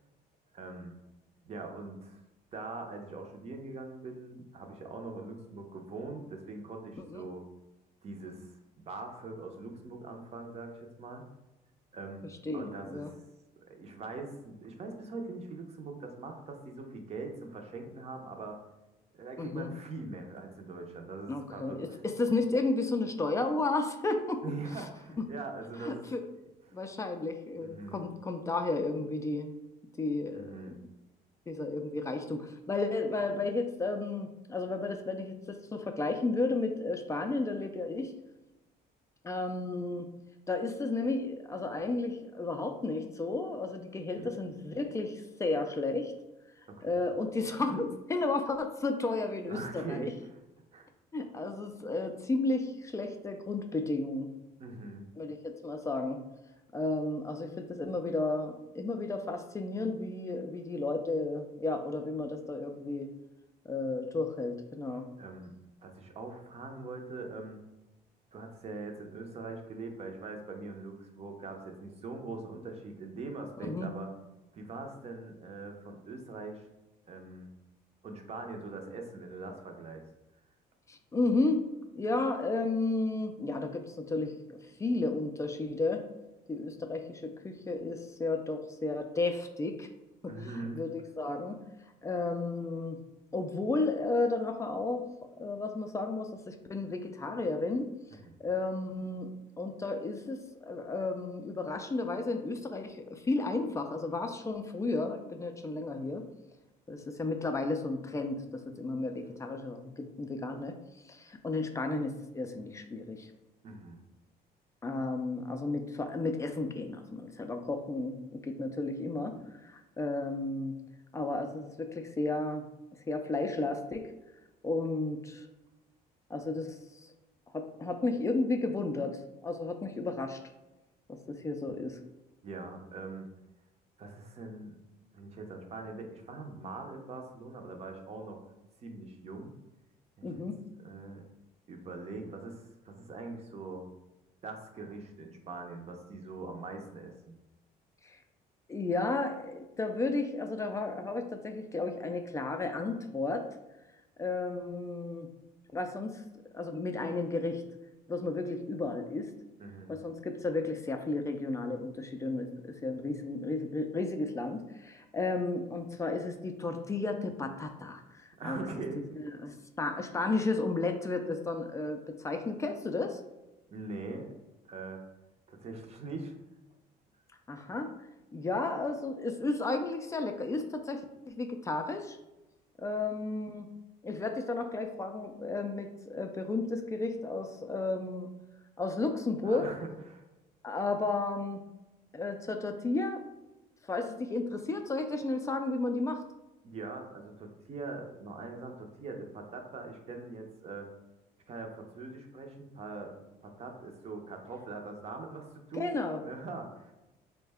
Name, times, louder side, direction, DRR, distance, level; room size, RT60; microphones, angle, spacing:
voice 1, 0.5-0.9 1.5-2.2 2.5-7.4 8.0-8.6 8.9-11.3 11.9-12.2 12.5-13.2 13.7-18.6 19.1-22.0 24.4-26.0 26.7-26.8 27.6-28.0 30.3-30.8 44.2-44.3 46.7-47.0 49.5-50.3 50.7-50.9 54.6-55.0 64.9-65.5 65.8-67.6 68.3-74.1 74.5-76.7 77.0-77.5 78.0-80.0 90.3-90.8 98.2-98.4 113.6-114.0 132.4-133.3 134.0-134.8 135.1-138.4 138.8-139.5 140.2-140.4 140.8-141.2 141.7-143.9 144.4-147.4 159.6-159.9 168.4-169.1 173.7-174.3 174.6-175.0 175.5-176.3 189.4-190.2 196.6-200.9 201.5-203.1 203.4-206.9, right 3 dB, 40° right, 4 dB, 0.6 m, -42 dB
voice 2, 12.4-13.1 19.4-19.7 21.3-24.4 24.8-24.9 25.8-26.2 26.7-29.5 30.0-30.5 31.5-38.1 39.2-40.1 40.5-46.1 46.8-50.1 51.1-54.3 55.2-55.4 55.6-56.2 56.7-63.1 63.7-65.1 73.6-73.9 80.9-81.7 82.0-86.0 86.5-89.9 90.2-90.3 90.7-91.6 92.0-93.0 93.3-95.1 95.4-97.9 98.4-99.3 99.6-106.3 106.9-110.8 111.1-113.3 114.8-119.4 119.6-120.7 121.1-122.6 123.1-124.1 124.6-125.5 126.3-126.7 127.0-127.1 127.5-130.4 131.1-132.0 140.2-140.6 148.0-148.2 148.7-153.5 154.2-155.3 155.7-156.2 156.5-157.6 158.1-159.3 159.9-168.7 169.2-173.2 177.5-177.9 178.3-182.2 182.8-183.7 184.0-188.3 188.8-189.7 190.6-191.6 192.1-193.2 193.9-196.2 205.7-206.2, left 3 dB, 20° left, 6 dB, 0.3 m, -33 dB
3.4 x 2.1 x 3.4 m, 1.0 s
cardioid pair, 110°, 17 cm